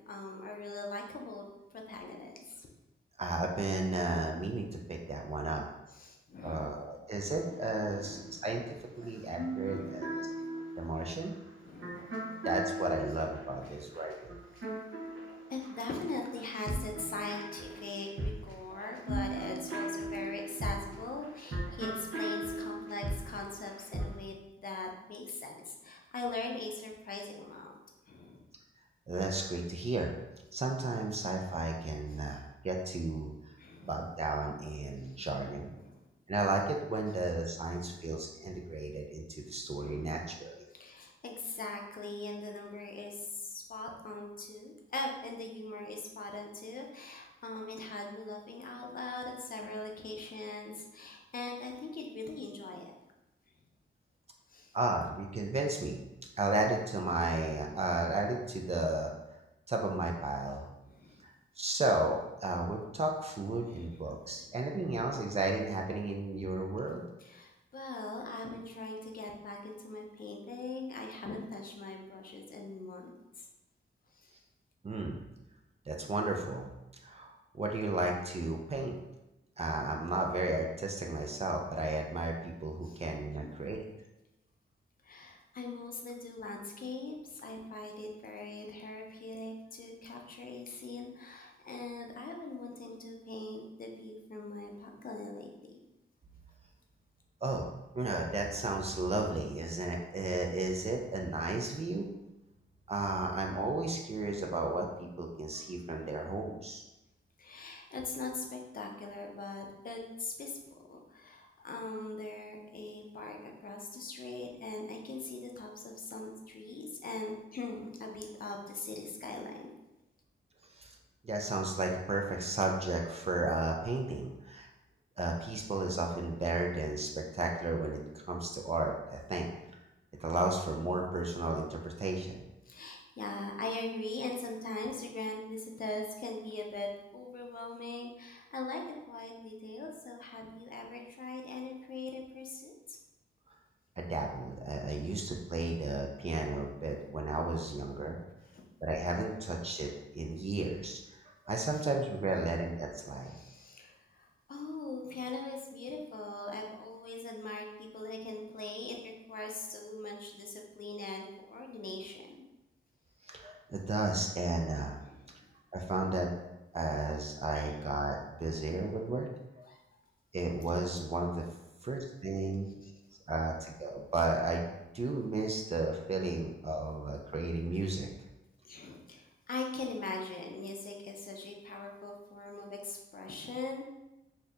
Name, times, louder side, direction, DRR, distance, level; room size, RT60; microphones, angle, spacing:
voice 1, 0.0-2.7 6.0-6.8 7.9-8.4 9.1-9.2 9.6-10.2 11.6-12.0 13.5-13.8 14.6-14.8 15.5-27.8 28.1-28.5 32.1-32.3 33.6-33.9 35.0-35.3 35.8-36.1 37.7-37.9 39.7-40.2 40.7-52.8 54.5-54.7 60.8-61.2 63.8-63.9 64.4-64.5 66.8-66.9 67.2-73.5 74.1-74.3 82.8-83.0 83.5-83.7 85.0-95.7 107.4-119.7 132.7-143.0 144.9-145.3 146.8-147.0 148.5-148.6 151.8-151.9 152.3-152.5 153.3-162.3 165.0-165.5 166.9-167.0 167.5-167.9 169.6-169.8 172.8-172.9 178.6-183.8, left 3 dB, 45° left, 2 dB, 0.5 m, -42 dB
voice 2, 3.2-5.6 6.4-10.3 10.8-11.3 12.4-14.2 29.1-30.1 30.5-33.5 33.8-35.7 36.3-40.6 54.7-56.0 56.4-59.4 59.7-60.7 61.6-67.0 74.8-75.2 75.9-76.7 77.0-79.0 79.6-83.8 97.4-102.1 102.9-106.8 120.8-121.0 121.2-124.7 125.2-128.0 128.3-129.5 130.2-132.4 144.0-148.2 148.8-153.3 163.2-165.0 165.7-169.3 169.6-169.7 170.3-171.4 171.8-172.7 173.3-178.1, right 2 dB, 30° right, 2 dB, 0.3 m, -34 dB
sound 1, 7.3-16.1 16.4-24.2, right 1 dB, 70° right, 0.8 m, -39 dB
4.2 x 2.7 x 2.4 m, 0.92 s
wide cardioid pair, 160°, 21 cm